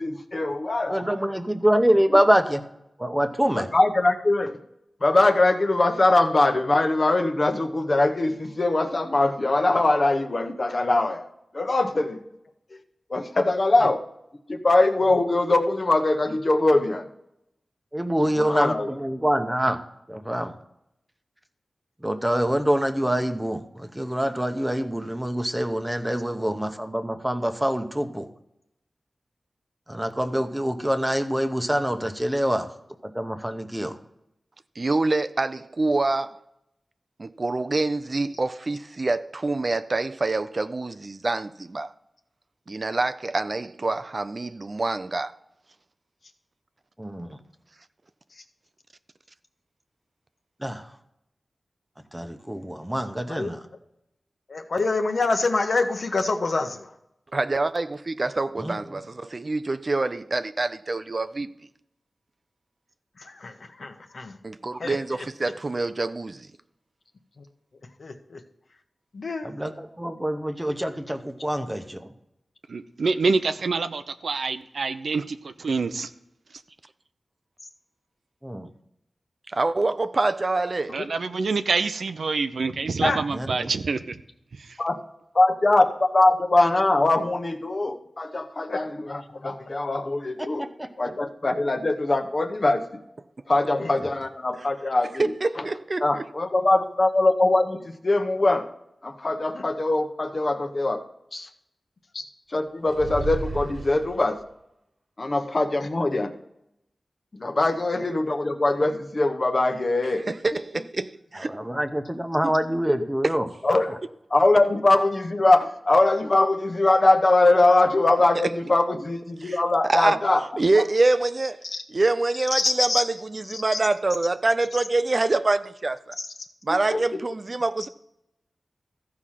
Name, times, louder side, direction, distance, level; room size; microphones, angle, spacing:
voice 1, 0.0-1.1 3.7-4.6 5.0-11.3 11.5-12.2 13.1-14.0 14.5-17.0 18.4-18.9 84.8-85.0 85.3-90.6 91.0-92.8 93.5-95.3 96.0-98.6 99.0-101.0 101.3-101.5 102.5-104.4 105.2-106.3 107.4-110.3 113.6-113.9 114.3-120.4 126.9-127.0, left 2 dB, 45° left, 1.0 m, -22 dB
voice 2, 0.9-2.6 3.0-3.7 17.9-19.8 20.1-20.5 22.0-28.3 29.9-32.7 33.0-34.0 47.0-47.4 50.6-50.9 52.1-53.6 58.6-59.0 69.4-72.1 78.4-78.7 83.3-83.7 90.4-91.1 91.5-91.6 94.0-94.1 111.3-113.5 113.9-114.0, equal, 10° right, 0.9 m, -25 dB
voice 3, 34.8-36.4 37.2-41.9 42.7-45.3 57.3-61.5 64.4-66.5 79.5-81.0 94.6-94.7 95.2-96.3 110.3-111.5 112.4-112.5 113.2-113.3 118.3-118.5 119.4-120.2 120.6-121.6 121.9-123.1 123.3-126.2 126.6-127.9, right 2 dB, 45° right, 0.4 m, -25 dB
voice 4, 54.5-56.9 63.2-64.4 64.7-65.3 67.4-67.5 68.0-68.4 69.1-69.5 80.9-81.1 83.0-83.2 88.7-88.8 93.8-94.0 99.5-99.6 102.1-102.3 105.8-105.9 121.6-121.8 122.5-123.0 123.5-123.8 126.2-126.3, left 3 dB, 65° left, 1.1 m, -27 dB
voice 5, 72.7-76.1 80.9-84.2 84.5-84.8, right 4 dB, 85° right, 0.6 m, -26 dB
sound 1, 102.9-104.5, right 3 dB, 70° right, 1.4 m, -33 dB
14.0 x 4.9 x 5.7 m
wide cardioid pair, 90°, 0 cm